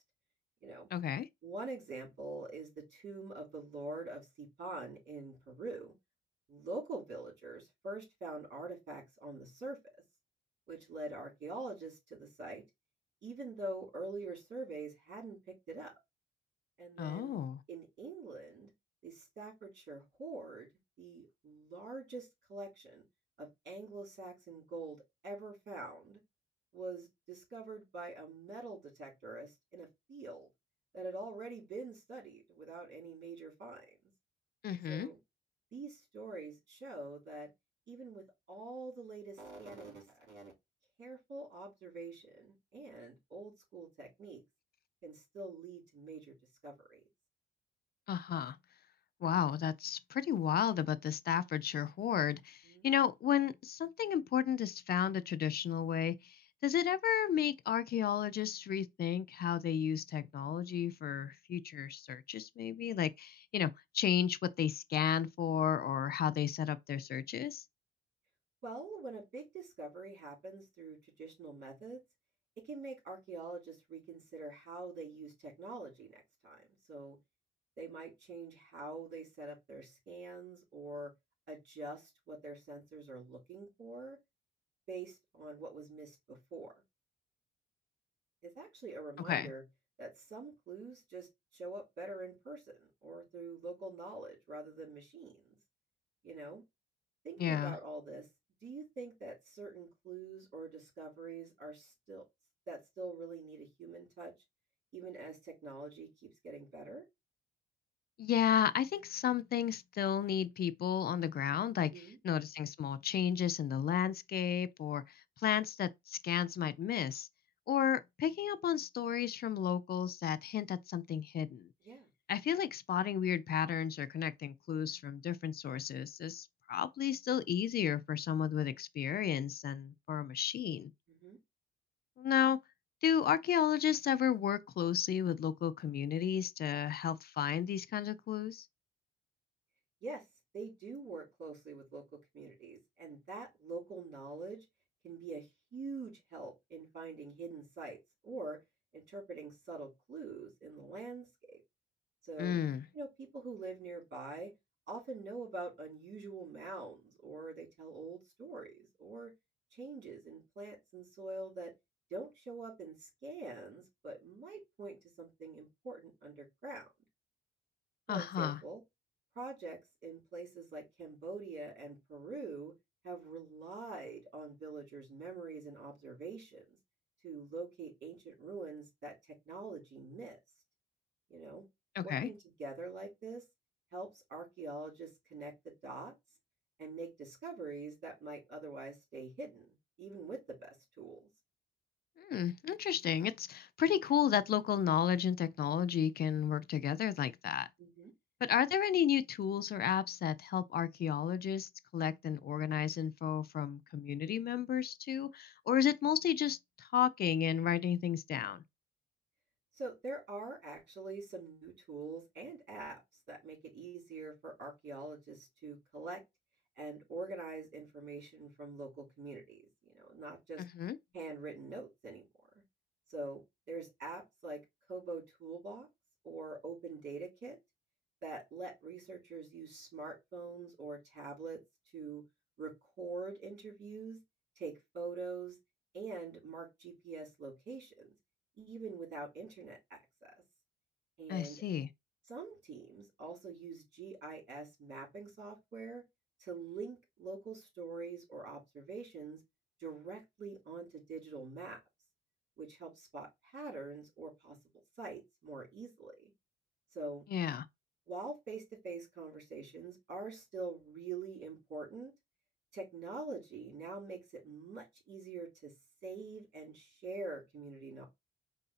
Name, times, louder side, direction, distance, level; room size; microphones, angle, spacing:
voice 1, 0.9-1.3 17.0-17.6 34.6-35.1 48.1-48.6 49.2-67.6 89.3-89.5 97.4-97.8 108.2-117.3 117.7-121.7 122.3-130.9 132.2-132.6 133.0-138.7 152.4-152.9 168.1-168.6 182.0-182.3 192.2-197.7 198.4-208.6 220.6-221.0 241.3-241.9 257.3-257.7, left 9 dB, 50° left, 0.4 m, -33 dB
voice 2, 1.4-5.9 6.5-9.8 10.7-12.6 13.2-15.9 16.8-17.3 17.7-18.7 19.0-20.7 21.0-23.0 23.4-26.2 26.7-30.5 30.9-33.8 34.9-35.2 35.7-37.5 37.9-40.5 41.0-44.4 45.0-46.3 46.6-47.0 52.6-52.9 68.6-72.0 72.6-76.6 76.9-77.2 77.8-81.1 81.5-84.2 84.9-86.7 88.4-89.6 90.0-95.5 96.2-96.6 97.2-98.3 98.6-102.2 102.7-104.3 104.9-107.0 111.8-112.2 121.8-122.1 131.1-131.4 140.0-140.2 140.5-142.0 142.3-144.6 145.0-148.0 148.2-148.6 148.9-151.6 152.2-152.6 152.9-154.5 154.9-159.3 159.7-161.7 162.1-166.8 168.1-168.8 169.3-172.7 173.0-176.8 177.2-180.4 181.3-181.7 182.0-183.4 183.9-186.1 186.8-191.3 197.8-198.1 209.7-213.0 213.3-216.2 216.8-219.6 219.9-220.6 221.1-222.3 223.1-223.4 223.7-224.6 224.9-225.9 226.2-227.6 228.2-231.6 231.9-232.2 232.6-234.2 234.5-235.6 235.9-238.1 238.6-240.0 241.2-241.6 242.3-246.0 246.4-249.4 249.8-251.8 252.6-254.6 255.0-256.3 256.9-257.2 258.1-262.1 262.7-265.7 266.0-268.0, right 3 dB, 60° right, 3.4 m, -45 dB
4.7 x 2.7 x 4.0 m
cardioid pair, 90°, 20 cm